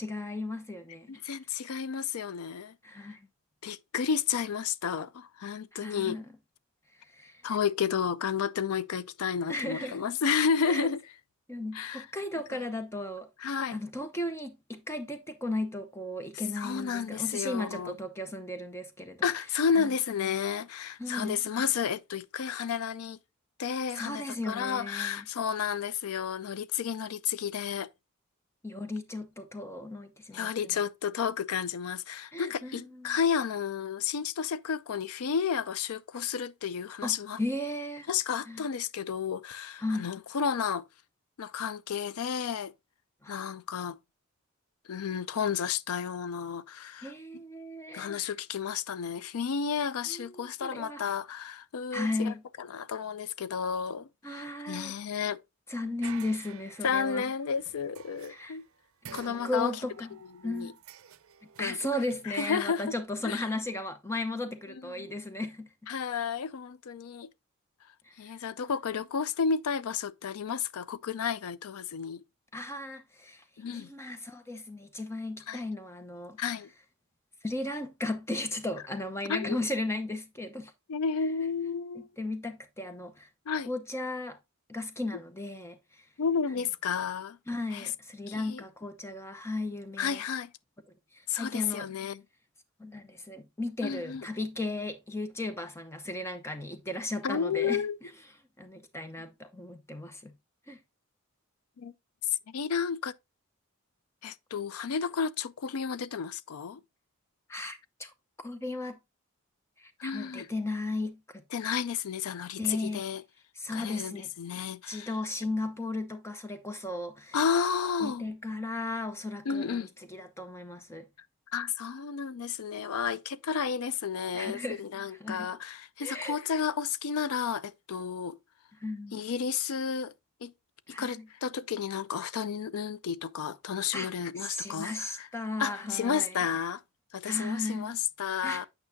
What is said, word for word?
違いますよね。全然違いますよね。はい。びっくりしちゃいました。本当に。は遠いけど、頑張ってもう一回行きたいなと思ってます。い。ですよね。北海道からだと、あの、はい。東京に一回出てこないとこう行けなそういんですけど、なんです私今ちょっとよ。東京住んでるんですけれあ、ど。そうなんではい。すね。そうです。はい。まず、えっと、一回羽田に行って、羽田そうですよから、ね。そうなんですよ。乗り継ぎ乗り継ぎで、よりちょっと遠のいてしまいまよりちょすよね。っと遠く感じます。なんかう一ん。回あの、新千歳空港にフィンエアが就航するっていう話あ、もあええ確かあったんですけど、あはい。の、コロナの関係で、なんか、うん、頓挫したようなええ話を聞きましたね。フィンエアが就航したらそれは、また、うん、違うはい。のかなと思うんですけど、ああ、ねえ、残念ですね、それ残は。念です。子供が大きくなる航空とか、うん。前に行きたあ、いです。そうですね。またちょっとその話がま前戻ってくるといいですね。はい、本当に。えーじゃあどこか旅行してみたい場所ってありますか？国内外問わずに。ああ、うん。今そうですね。一番行きはい。たいのは、あの、はい。スリランカっていうちょっと、あの、マイナーかもしれないんですけれども、えー、行ってみたくて、あの、はい。紅茶が好きなので、そうなんですか？え、はい、素スリランカ敵。紅茶が、はい、有名はいはい。ことに。最近あの、そうですよね。そうなんです。見てるうんうん。旅系 YouTuber さんがスリランカに行ってらっしゃっあたので ーあの、行きたいなと思ってます。スリランカ、えっと、羽田から直行便は出てますか？あ、直行便はう多分出ん。てないくてないですね。じゃあ乗り継ぎで、でそう来ですね。るんですね。一度シンガポールとかそれこそ出ああ、てからおそらく乗りうんうん。継ぎだと思います。あ、そうなんですね。わあ、行けたらいいですね。スリランはい。カ。え、じゃあ紅茶がお好きなら、えっと、うん、イギリスい行かれた時になんかアフタヌーンティーとか楽しまあ、れましたか？しました。あ、しましはい。た私もしはい。ましあ、た。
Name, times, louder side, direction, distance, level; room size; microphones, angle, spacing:
voice 1, 0.0-1.2 2.8-3.3 5.8-6.2 7.1-7.4 9.5-10.0 10.6-10.9 11.5-13.3 13.7-19.2 19.8-19.9 21.0-21.4 23.9-25.3 28.6-30.8 32.3-33.2 37.0-38.1 38.5-38.6 39.8-40.1 43.2-43.4 47.0-48.2 50.1-51.0 51.9-52.4 54.2-54.9 55.7-57.2 58.3-58.6 59.0-60.1 60.4-60.7 61.6-65.7 68.1-68.3 72.5-73.4 73.7-76.4 77.4-80.7 82.2-83.3 83.7-84.4 84.7-86.0 87.5-90.2 91.1-91.9 92.8-97.8 98.6-100.3 100.7-100.8 107.5-108.1 108.4-109.0 109.8-111.4 112.6-113.1 113.5-114.3 114.9-117.4 118.0-121.1 124.3-124.8 125.2-125.5 126.0-126.3 128.8-129.2 130.9-131.3 133.9-134.1 134.3-136.3 137.2-138.0 138.4-138.6, left 2 dB, 10° left, 0.7 m, -36 dB
voice 2, 1.1-2.8 3.6-6.2 7.4-11.0 11.7-12.1 12.5-12.6 13.4-13.8 16.6-18.0 19.2-23.2 23.6-27.9 30.3-37.4 38.1-40.9 41.4-42.7 43.3-44.0 44.9-47.1 47.9-55.4 56.8-58.6 59.1-59.8 60.4-60.7 61.6-61.8 62.2-62.9 63.2-63.5 64.8-65.1 65.9-67.3 68.2-72.2 73.6-73.9 75.5-75.6 76.4-76.7 79.3-79.6 80.9-82.1 83.5-83.7 86.2-87.4 87.7-87.9 88.3-88.6 90.0-90.5 91.3-92.2 93.8-94.3 97.2-98.0 101.8-101.9 102.5-103.1 104.2-106.8 110.0-110.5 111.5-113.2 113.7-115.1 117.3-118.3 119.5-119.9 121.5-128.4 129.1-130.1 130.4-130.5 131.0-135.3 135.6-136.8 137.1-138.7, left 7 dB, 90° left, 0.4 m, -32 dB
sound 1, 56.0-58.7 59.0-62.8, right 7 dB, 75° right, 0.5 m, -50 dB
8.7 x 5.3 x 2.6 m
head